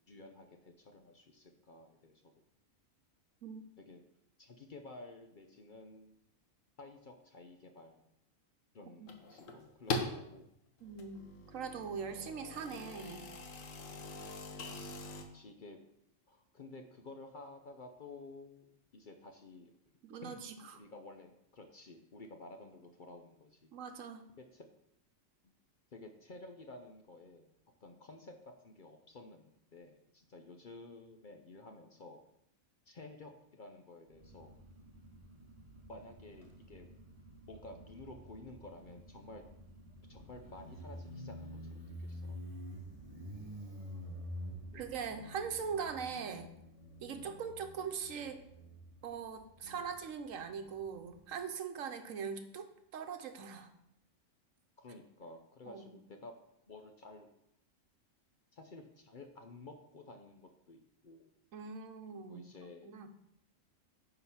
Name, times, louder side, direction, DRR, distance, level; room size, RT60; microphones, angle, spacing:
voice 1, 0.1-2.3 3.8-4.0 4.4-6.2 6.8-8.1 8.7-10.5 12.7-13.1 15.3-15.8 16.3-19.7 20.2-23.7 24.4-24.7 25.9-27.5 27.8-32.2 32.9-34.5 35.9-36.9 37.5-39.7 40.1-42.5 44.7-44.9 46.1-46.2 47.1-47.4 49.6-49.9 54.8-56.3 56.7-57.3 58.5-61.3 62.1-63.1, left 2 dB, 50° left, 4 dB, 0.7 m, -53 dB
sound 1, 9.1-10.2 10.8-15.2, left 3 dB, 75° left, 1.3 m, -42 dB
voice 2, 10.8-13.2 20.0-20.5 23.7-24.3 44.7-46.5 47.0-48.4 49.0-53.7 55.7-55.9 61.5-62.5 62.8-63.1, right 6 dB, 75° right, 7 dB, 1.2 m, -41 dB
Motorcycle, 34.1-51.3, equal, 30° right, 1.4 m, -49 dB
9.7 x 3.9 x 5.7 m, 0.79 s
omnidirectional pair, 1.4 m